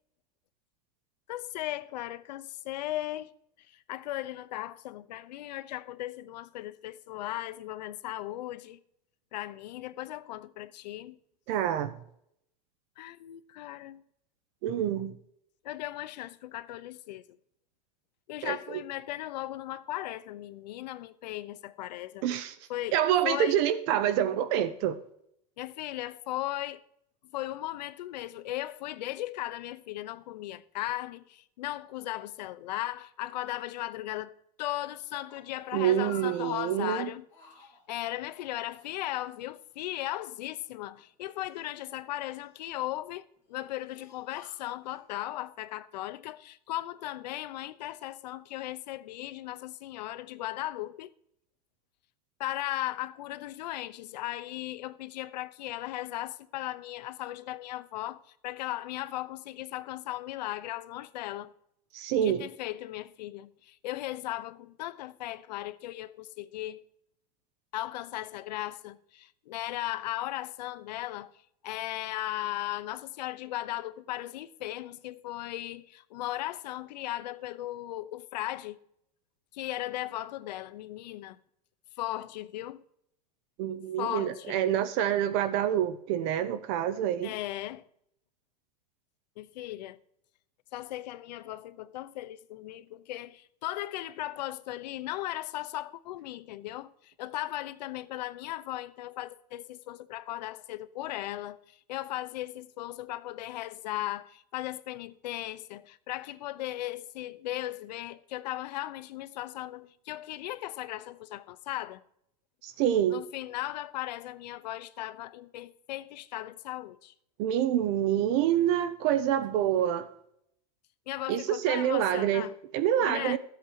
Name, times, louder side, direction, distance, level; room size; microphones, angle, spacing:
voice 1, 1.3-3.3 3.7-8.8 9.3-11.2 13.0-14.0 15.6-17.2 18.3-22.2 22.7-23.6 25.6-26.8 27.3-37.2 37.6-51.1 52.4-61.5 62.2-66.8 67.7-71.3 71.6-78.8 79.5-81.4 82.0-82.8 84.0-84.6 87.2-87.8 89.4-90.0 90.7-112.0 113.1-117.1 121.1-122.5 123.0-123.4, left 15 dB, 80° left, 0.8 m, -37 dB
voice 2, 11.5-11.9 14.6-15.1 18.4-18.8 22.2-22.5 22.9-25.0 35.7-37.1 61.9-62.5 83.6-87.3 112.6-113.2 117.4-120.1 121.3-122.5 122.7-123.4, right 10 dB, 40° right, 0.7 m, -27 dB
Speech, 35.3-37.0 37.3-37.9 38.2-39.4 39.6-39.8 40.6-41.6 42.3-42.7 43.4-45.0, left 4 dB, 15° left, 3.6 m, -53 dB
13.5 x 8.1 x 4.7 m
supercardioid pair, 175°, 21 cm